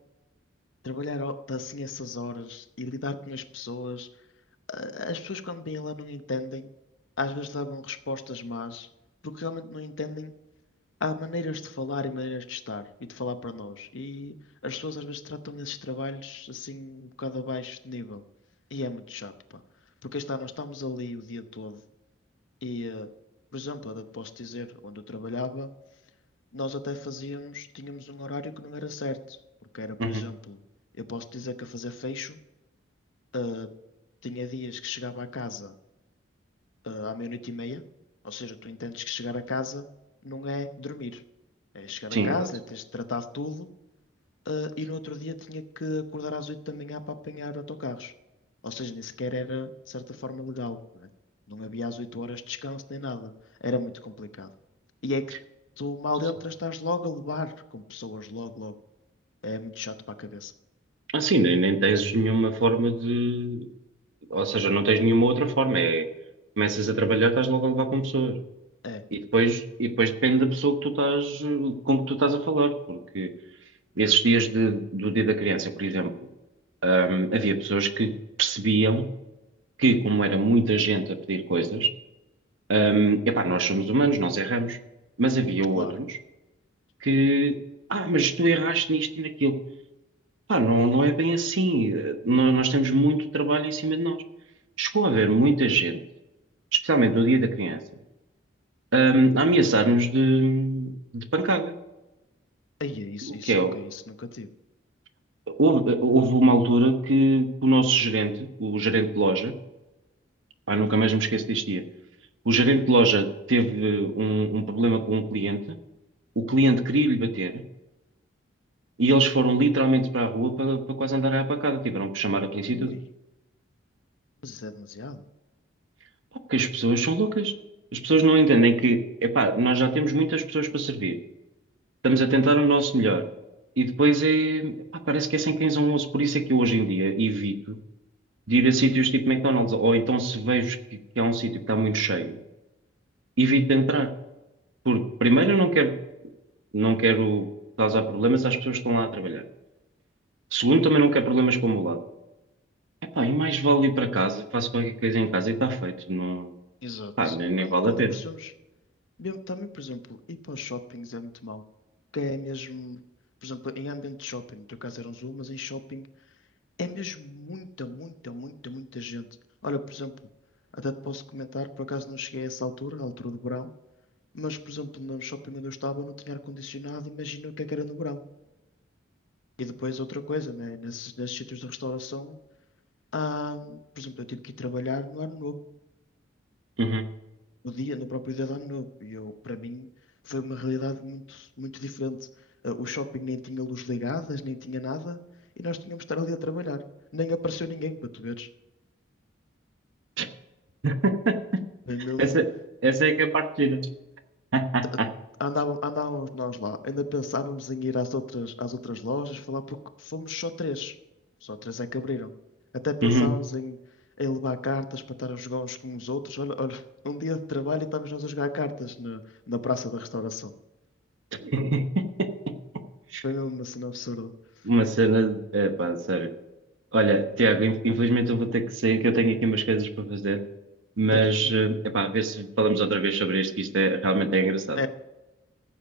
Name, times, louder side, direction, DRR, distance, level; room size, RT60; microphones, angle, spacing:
voice 1, 0.8-4.1 4.7-6.7 7.2-8.9 9.2-10.3 11.0-14.4 14.6-18.2 18.7-19.6 20.0-21.8 22.6-23.1 23.5-25.7 26.5-29.4 29.7-30.6 31.0-32.4 33.3-33.7 34.2-35.7 36.8-37.8 38.2-39.8 40.2-41.2 41.7-43.7 44.4-48.1 48.6-51.1 51.5-53.3 53.6-54.5 55.0-55.3 55.8-58.7 59.4-60.5 68.8-69.0 85.7-86.0 102.8-104.5 122.7-123.0 124.4-125.2 156.8-158.5 159.2-161.6 162.1-163.0 163.4-166.1 166.8-169.3 169.6-170.1 170.7-173.7 174.3-178.2 179.6-182.4 183.1-185.6 187.6-189.9 190.2-192.3 192.6-195.2 195.6-196.8 197.1-198.5 201.9-202.4 204.9-205.0 205.4-211.0 211.4-212.3 212.7-213.8 214.2-220.5 223.2-224.3 231.1-231.5 234.8-234.9, left 3 dB, 80° left, 10 dB, 0.9 m, -33 dB
voice 2, 42.1-42.5 61.1-63.7 64.3-66.1 66.6-68.4 69.1-73.3 74.0-76.1 76.8-78.1 78.4-79.1 79.8-81.9 82.7-84.8 85.2-86.1 87.0-87.5 87.9-89.5 90.5-94.2 94.8-96.0 96.7-97.8 98.9-101.7 103.5-103.8 105.6-108.3 108.6-109.5 110.7-111.8 112.4-115.8 116.4-117.6 119.0-122.9 126.5-127.5 127.9-131.2 132.0-133.2 133.8-137.8 138.5-140.8 141.2-142.4 143.4-144.1 144.8-145.9 146.7-147.5 147.8-149.4 150.5-152.0 153.1-156.5 157.2-158.2 186.8-187.0 200.2-200.3 200.8-201.4 202.2-202.4 202.8-203.8 204.5-205.1 213.0-213.3 221.4-222.3 223.1-223.2 224.6-226.3 226.9-230.4 231.0-234.8, right 2 dB, 80° right, 8 dB, 1.1 m, -23 dB
14.5 x 7.3 x 5.2 m, 1.0 s
head